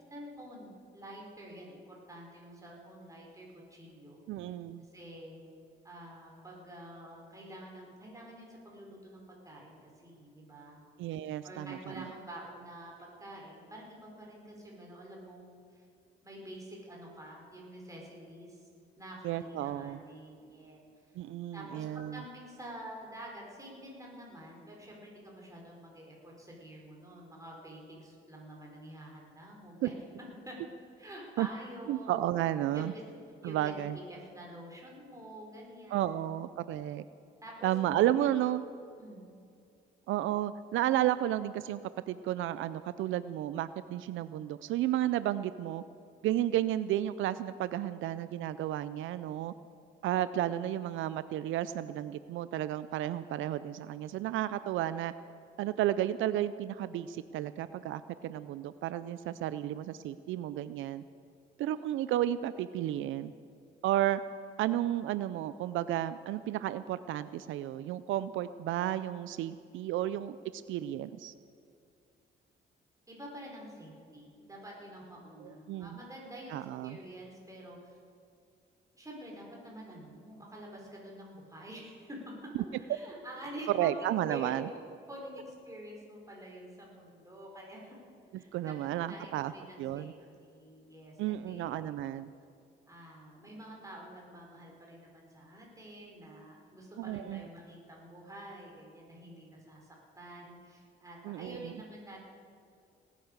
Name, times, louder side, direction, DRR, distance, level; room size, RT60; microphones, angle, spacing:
voice 1, 0.1-4.2 4.8-5.4 5.8-10.8 11.4-15.8 16.2-18.6 19.0-20.8 21.1-21.2 21.5-29.9 30.4-30.5 31.0-32.1 32.7-32.9 33.4-36.4 37.4-38.2 39.0-39.3 73.1-78.0 78.9-82.2 82.8-84.8 85.1-88.0 88.3-91.8 92.9-102.2, right 1 dB, 15° right, -2 dB, 4.8 m, -48 dB
voice 2, 4.3-4.8 11.0-11.9 19.2-20.0 21.2-22.2 29.8-29.9 31.4-31.5 31.9-32.9 33.4-34.0 35.9-37.0 37.6-38.6 40.1-41.8 42.1-45.8 46.2-49.5 50.0-55.1 55.6-61.0 61.6-63.3 63.8-64.2 64.6-71.3 75.4-76.0 76.5-77.0 83.8-84.7 88.5-89.5 89.8-90.1 91.2-92.3 97.0-97.5 101.2-101.7, right 12 dB, 80° right, 14 dB, 0.4 m, -32 dB
19.0 x 9.4 x 6.6 m, 2.3 s
cardioid pair, 90°, 20 cm